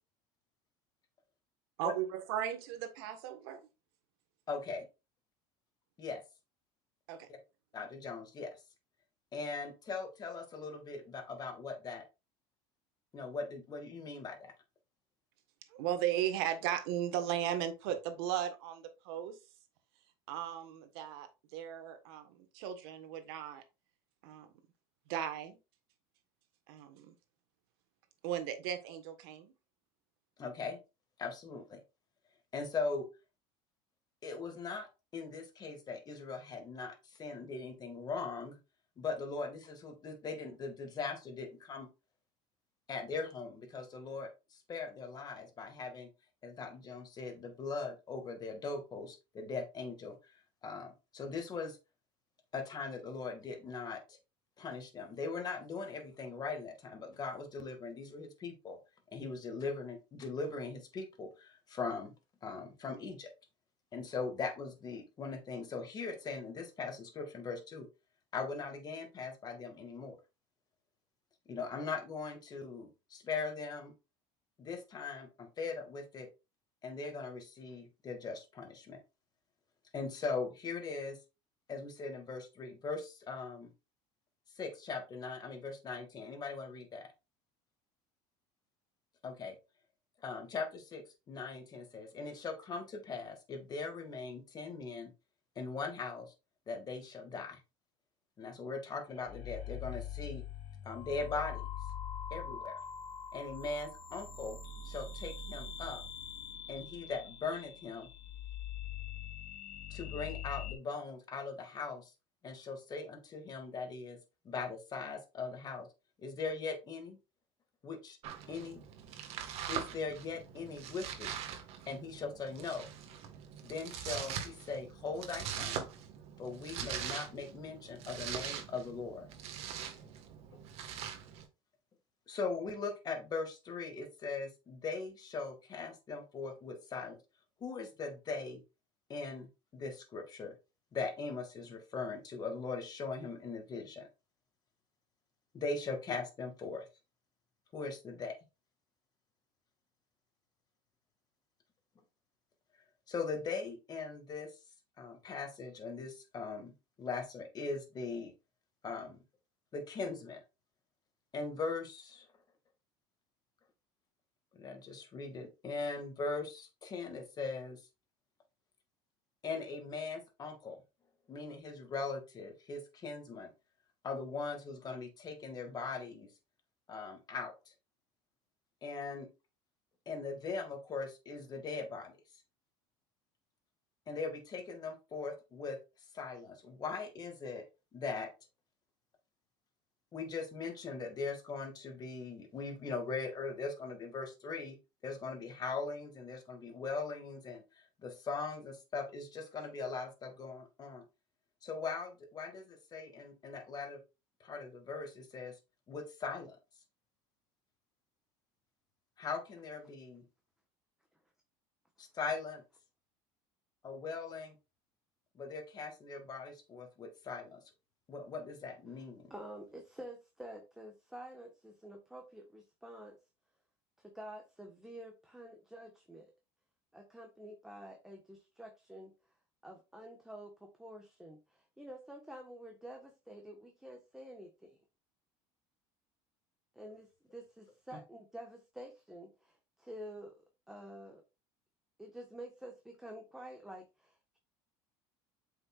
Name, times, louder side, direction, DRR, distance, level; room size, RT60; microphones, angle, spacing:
voice 1, 1.8-3.6 7.1-7.3 15.7-19.3 20.3-21.3 21.5-23.6 24.2-24.5 25.1-25.6 26.7-27.1 28.2-29.5, right 10 dB, 85° right, 8 dB, 1.5 m, -36 dB
voice 2, 4.5-4.9 6.0-6.2 7.3-7.4 7.7-8.6 9.3-12.0 13.1-14.5 30.4-30.8 31.2-31.8 32.5-33.1 34.2-38.6 39.0-41.9 42.9-46.1 46.4-50.3 50.6-51.8 52.5-54.2 54.6-58.8 59.1-62.1 62.4-63.3 63.9-67.9 68.3-70.2 71.5-73.9 74.6-76.3 76.8-79.0 79.9-81.2 81.7-83.7 84.6-87.1 89.2-89.6 90.2-95.1 95.6-96.3 96.7-97.6 98.4-100.4 100.8-101.7 102.3-102.8 103.3-104.6 104.8-106.0 106.7-108.1 109.9-112.1 112.4-114.2 114.4-115.9 116.2-117.2 117.8-118.2 118.5-118.8 119.7-121.3 121.9-122.9 123.6-125.9 126.4-129.3 129.8-130.1 132.3-137.2 137.6-138.6 139.1-140.5 140.9-144.1 145.5-146.9 147.7-148.4 153.1-154.6 155.0-156.7 157.0-158.3 158.8-159.2 159.7-160.4 161.3-162.3 164.5-167.8 169.4-170.8 171.3-173.5 174.0-176.3 176.9-177.7 178.8-179.3 180.1-182.2 184.1-185.8 186.1-187.7 187.9-188.3 190.1-194.8 195.0-201.0 201.6-204.0 204.4-205.6 205.9-206.6 209.2-210.2 212.0-212.6 213.8-214.6 215.4-217.6 218.1-219.3, left 4 dB, 30° left, 6 dB, 2.1 m, -40 dB
sound 1, 99.1-110.8, left 7 dB, 70° left, 2.5 m, -43 dB
Domestic sounds home sounds, 118.2-131.5, right 8 dB, 55° right, 1.6 m, -43 dB
voice 3, 219.3-223.2 224.0-226.3 226.9-229.1 229.6-234.8 236.7-241.2 242.0-244.4, right 1 dB, 5° right, 2 dB, 1.3 m, -49 dB
7.8 x 5.6 x 2.5 m, 0.27 s
supercardioid pair, 120°, 12 cm